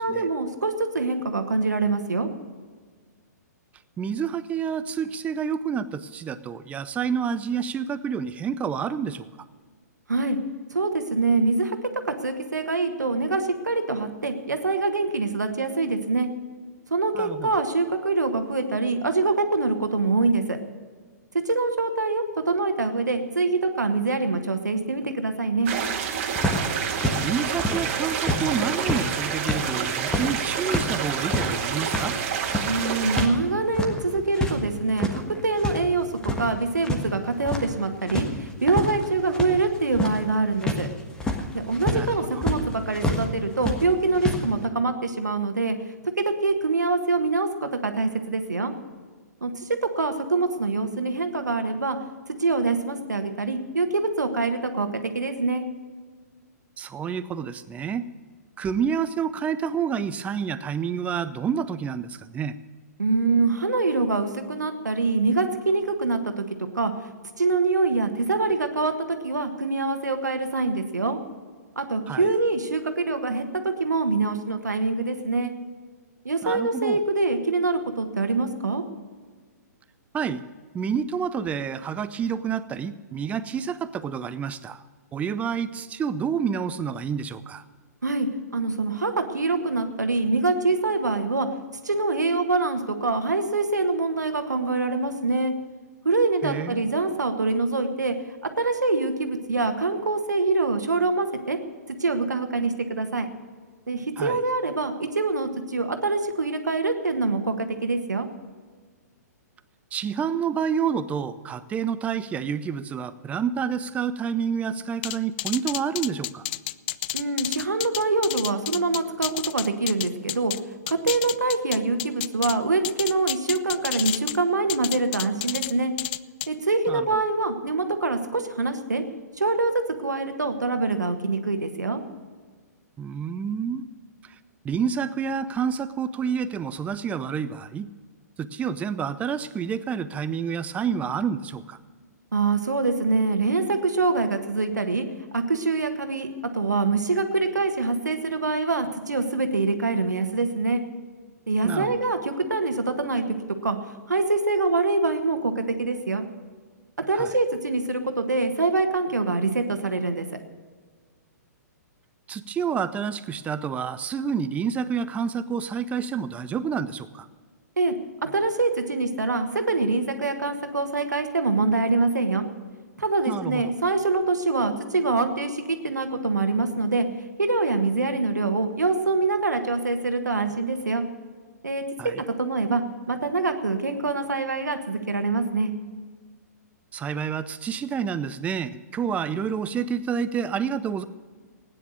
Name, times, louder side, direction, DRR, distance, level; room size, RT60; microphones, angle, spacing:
voice 1, 0.0-2.3 10.1-10.4 10.7-11.8 12.0-16.3 16.9-20.6 21.4-25.7 32.6-36.1 36.4-40.9 41.7-45.8 46.2-48.7 49.4-52.0 52.4-55.7 63.0-66.4 66.7-66.9 67.4-71.2 71.8-75.5 76.2-78.8 88.0-88.3 88.5-91.5 91.8-95.5 96.0-98.2 98.6-101.6 102.0-103.3 103.9-108.3 117.1-120.5 120.9-125.9 126.5-129.0 129.4-132.0 142.3-145.0 145.3-146.3 146.5-150.8 151.5-153.2 153.6-153.8 154.1-156.3 157.0-160.4 167.8-167.9 168.2-172.5 173.0-177.1 177.4-181.0 181.6-182.8 183.1-185.7, right 3 dB, 80° right, 7 dB, 1.5 m, -24 dB
voice 2, 4.0-9.3 17.1-17.5 27.2-32.1 41.9-42.4 56.8-58.0 58.6-62.5 72.1-72.3 76.4-77.0 80.1-80.4 80.7-84.8 85.1-87.6 96.4-96.8 104.2-104.4 109.9-116.5 126.9-127.2 133.0-133.8 134.2-134.4 134.6-137.9 138.4-141.8 151.6-152.0 157.1-157.3 162.3-167.3 173.3-173.7 182.0-182.2 186.9-191.0, right 7 dB, 15° right, 14 dB, 0.6 m, -29 dB
sound 1, 25.7-33.3, right 7 dB, 45° right, 1.9 m, -28 dB
sound 2, 26.3-28.5 28.7-33.4 33.6-34.6 34.9-35.8 36.1-37.1 37.3-37.8 38.1-43.3 43.6-44.4, left 2 dB, 10° left, 1.5 m, -28 dB
sound 3, 115.0-120.6 120.9-122.5 122.8-124.4 124.7-125.7 126.0-126.5, left 17 dB, 35° left, 0.3 m, -30 dB
16.0 x 9.9 x 6.6 m, 1.5 s
figure-of-eight pair, 120°, 9 cm